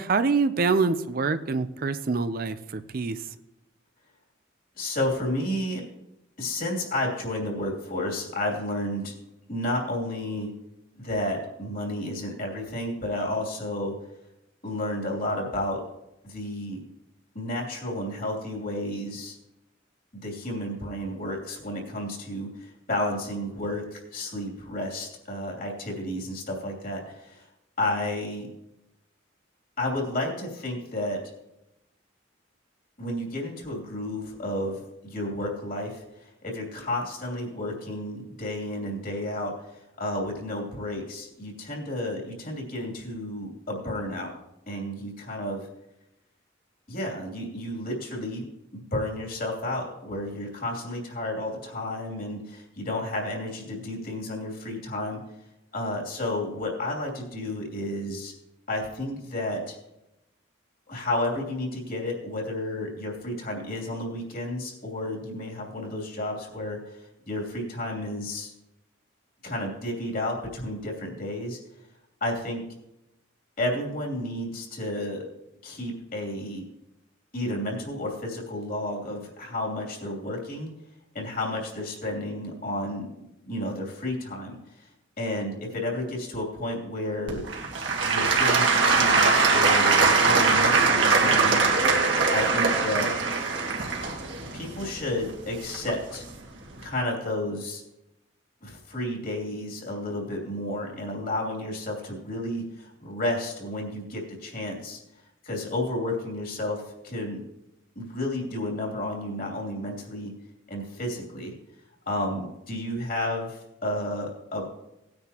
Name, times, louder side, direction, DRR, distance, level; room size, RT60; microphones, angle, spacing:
voice 1, 0.0-3.2, right 4 dB, 50° right, 12 dB, 0.5 m, -25 dB
voice 2, 4.8-5.8 6.4-9.1 9.5-10.5 11.0-13.9 14.6-15.8 16.2-16.8 17.3-19.4 20.1-27.5 27.8-28.5 29.8-31.2 33.0-44.3 44.7-45.7 46.9-48.5 48.7-55.2 55.7-58.3 58.7-59.8 60.9-68.5 69.4-71.6 72.2-72.6 73.6-75.2 75.6-76.6 77.3-80.7 81.1-83.1 83.4-84.9 85.2-87.4 88.0-91.7 92.3-93.1 94.5-96.3 96.8-97.8 98.6-105.0 105.4-107.4 107.9-110.3 110.7-111.5 112.1-114.6, left 1 dB, 50° left, -1 dB, 2.9 m, -31 dB
Applause / Crowd, 87.3-96.2 96.8-96.9, right 4 dB, 75° right, 1.8 m, -22 dB
18.0 x 9.6 x 2.9 m, 0.90 s
head